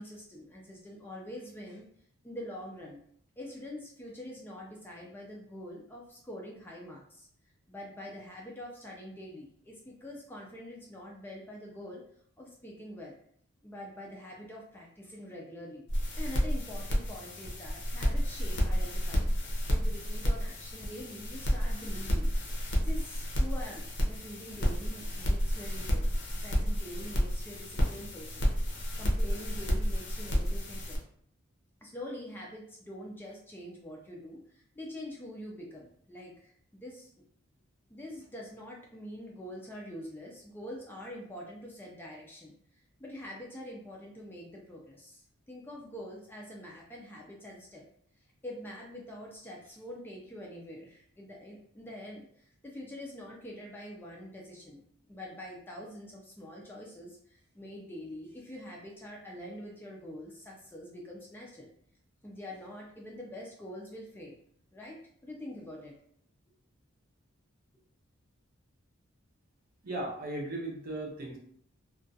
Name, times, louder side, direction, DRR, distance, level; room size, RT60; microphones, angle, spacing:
voice 1, 0.0-1.9 2.2-3.0 3.4-7.3 7.7-12.0 12.4-13.1 13.6-15.8 16.1-19.3 19.7-22.3 22.8-28.5 29.0-31.0 31.8-37.1 37.9-47.8 48.2-61.7 62.2-64.4 64.7-65.9, left 1 dB, 10° left, -2 dB, 0.3 m, -45 dB
sound 1, 15.9-31.0, equal, 55° left, 0.6 m, -30 dB
voice 2, 69.8-71.4, right 1 dB, 45° right, -2 dB, 0.7 m, -36 dB
2.3 x 2.2 x 2.6 m, 0.63 s
head